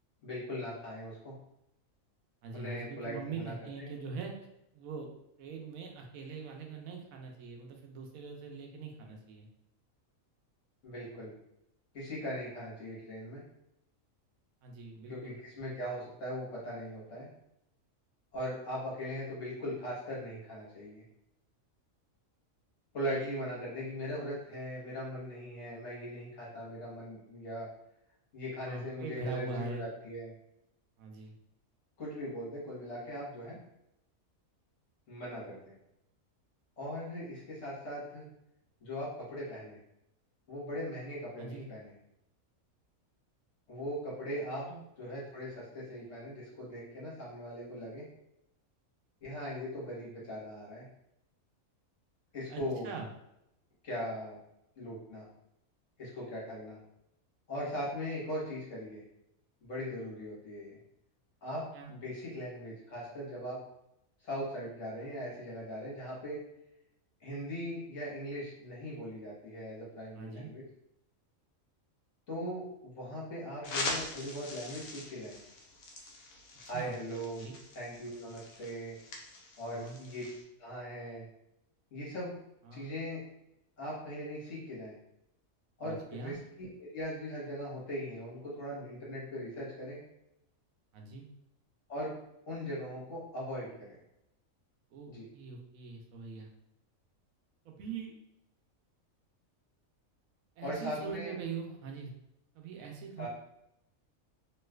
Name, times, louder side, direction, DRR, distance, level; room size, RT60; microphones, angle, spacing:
voice 1, 0.2-1.3 2.5-3.5 10.8-11.3 11.9-13.4 15.1-17.3 18.3-21.0 22.9-27.7 28.3-30.3 32.0-33.6 35.1-35.6 36.8-38.3 38.8-39.8 40.5-41.9 43.7-44.6 45.0-48.1 49.2-50.9 52.3-52.9 53.8-54.4 54.8-55.3 56.0-56.8 57.5-59.0 59.6-60.8 61.4-63.6 64.2-66.4 67.2-70.6 72.3-75.4 76.7-77.4 77.7-79.0 79.6-80.2 80.6-81.3 81.9-82.3 82.7-83.2 83.8-85.0 85.8-90.0 91.9-92.1 92.5-94.0 95.1-95.3 100.6-101.3 103.2-103.3, equal, 65° left, -6 dB, 1.6 m, -39 dB
voice 2, 2.4-4.3 4.7-5.1 5.4-9.5 14.6-15.4 28.6-29.9 31.0-31.4 41.4-41.6 44.4-44.8 52.5-53.1 61.7-61.9 70.1-70.5 76.7-77.0 77.4-77.5 79.7-80.0 82.6-82.9 85.8-86.4 90.9-91.3 94.9-96.5 97.6-98.1 100.6-102.1 102.5-103.3, right 4 dB, 90° right, 2 dB, 1.1 m, -42 dB
sound 1, 73.6-80.4, left 2 dB, 80° left, 1.1 m, -42 dB
3.2 x 3.1 x 2.2 m, 0.83 s
omnidirectional pair, 1.4 m